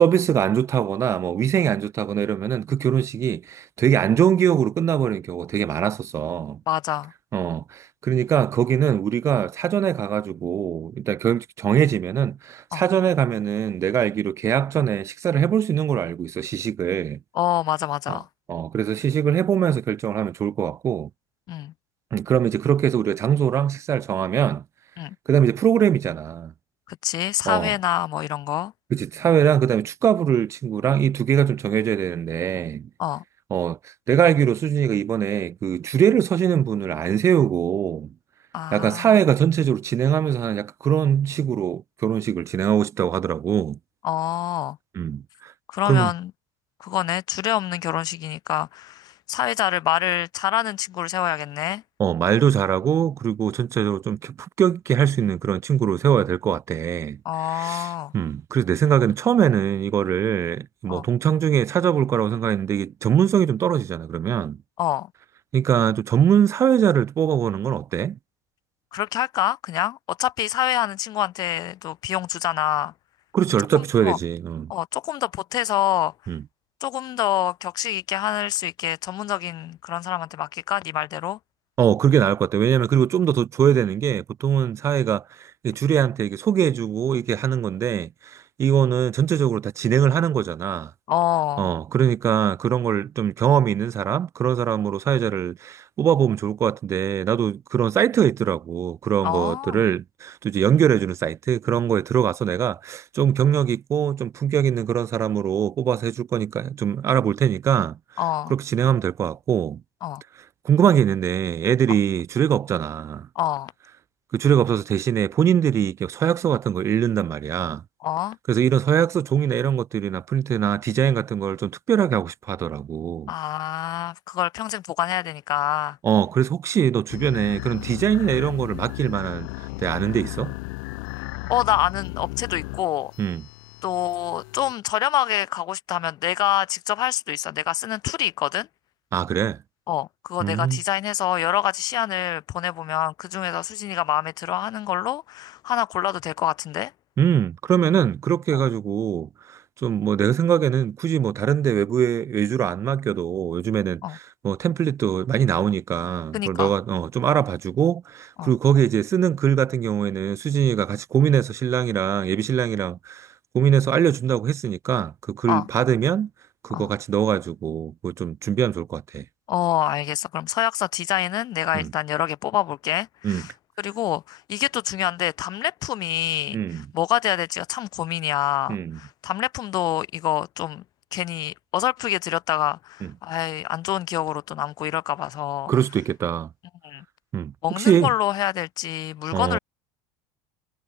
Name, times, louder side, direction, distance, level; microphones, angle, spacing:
voice 1, 0.0-6.6 7.3-17.2 18.1-18.2 18.5-21.1 22.1-24.6 25.3-26.5 27.4-27.7 28.9-32.9 33.5-38.1 38.7-43.8 44.9-45.5 45.8-46.1 52.0-57.2 57.5-64.6 65.5-68.2 73.3-74.7 76.3-76.4 81.8-90.9 91.6-108.0 108.5-109.8 110.6-113.3 114.3-117.8 118.5-123.3 126.0-130.5 133.2-133.4 139.1-139.6 140.4-140.8 147.2-163.3 163.5-166.3 166.6-169.2 171.7-171.9 173.2-173.4 176.5-176.8 178.7-179.0 185.7-186.5 187.3-188.1 189.3-189.6, right 9 dB, 25° right, 1.1 m, -22 dB
voice 2, 6.7-7.1 12.7-12.8 17.3-18.3 21.5-21.7 25.0-25.1 26.9-28.7 33.0-33.2 38.5-39.1 44.0-44.8 45.7-46.3 46.8-51.8 57.2-58.1 60.9-61.0 64.8-65.1 68.9-72.9 73.7-74.2 74.7-76.1 76.8-81.4 91.1-91.7 99.2-99.8 108.2-108.5 110.0-110.2 111.9-112.0 113.3-113.7 118.0-118.4 123.3-126.0 131.5-133.1 133.8-138.7 139.9-146.9 148.5-148.6 154.0-154.2 156.3-156.7 158.4-158.5 165.5-165.7 166.7-166.9 169.5-173.5 173.8-180.8 181.1-185.7 186.8-187.0 187.6-189.6, left 13 dB, 40° left, 1.4 m, -26 dB
sound 1, 127.1-134.7, left 28 dB, 75° left, 3.0 m, -35 dB
cardioid pair, 155°, 11 cm